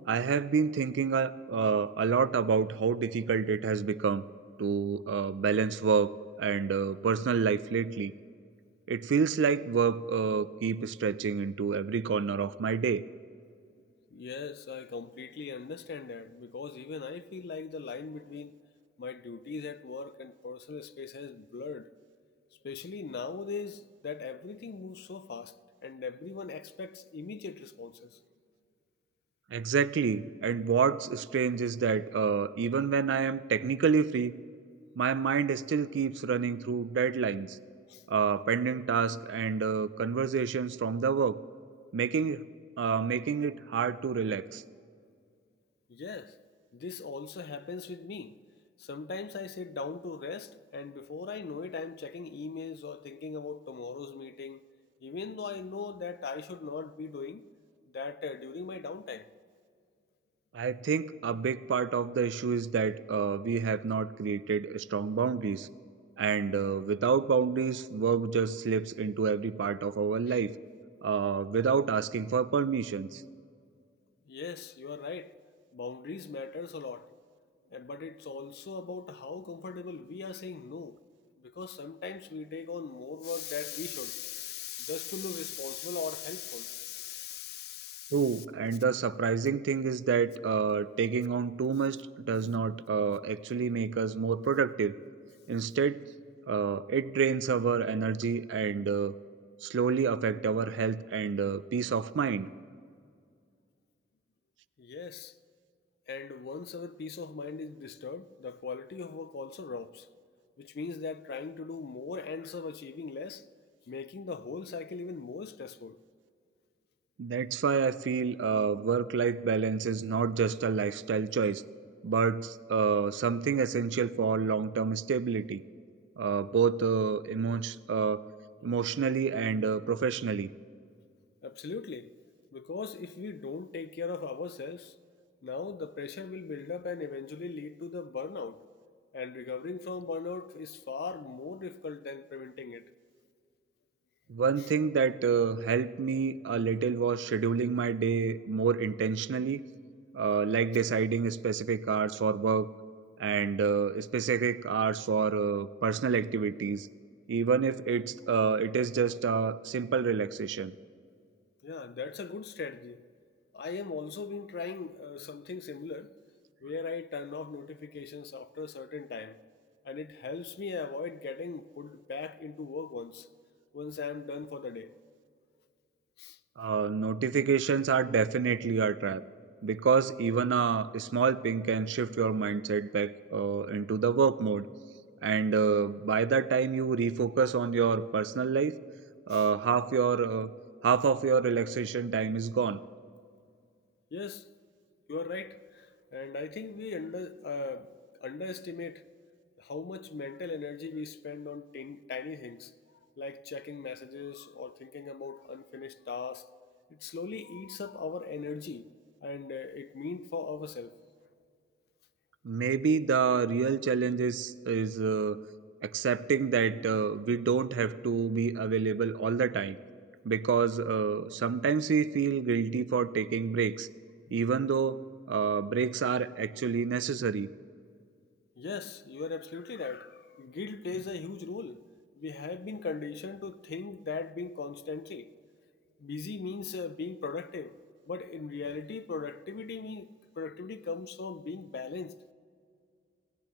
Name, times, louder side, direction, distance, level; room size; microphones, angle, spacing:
voice 1, 0.1-4.2 4.6-6.1 6.4-8.1 8.9-13.0 29.5-34.3 35.0-37.6 38.1-41.4 41.9-42.4 42.8-44.6 60.5-65.7 66.2-70.5 71.0-73.2 88.1-95.0 95.5-96.0 96.5-99.1 99.6-102.5 117.2-121.6 122.0-125.6 126.2-128.2 128.6-130.5 144.3-149.6 150.1-152.7 153.2-156.9 157.3-160.7 176.6-179.2 179.6-184.7 185.2-188.7 189.3-190.5 190.8-192.8 212.4-215.4 215.8-219.8 220.2-223.9 224.3-225.0 225.3-227.5, right 6 dB, 80° right, 0.4 m, -28 dB
voice 2, 14.1-18.6 19.0-21.9 22.6-25.5 25.8-28.2 37.9-38.0 45.9-46.4 46.7-48.4 48.8-54.6 55.0-57.4 57.9-59.3 70.3-70.4 74.3-75.3 75.7-77.1 77.7-81.0 81.4-88.2 104.8-105.3 106.1-110.1 110.6-113.4 113.9-116.0 131.4-132.1 132.5-134.9 135.4-138.6 139.1-142.9 144.6-144.7 161.6-163.0 163.5-166.1 166.6-169.4 169.8-173.3 173.7-174.9 176.2-176.4 189.3-189.4 194.1-194.5 195.1-197.9 198.2-199.0 199.6-202.7 203.2-206.4 206.9-208.9 209.2-211.0 224.3-224.4 228.6-231.8 232.1-235.3 236.0-237.8 238.1-240.1 240.4-242.3, left 4 dB, 55° left, 0.4 m, -39 dB
17.0 x 17.0 x 3.0 m
head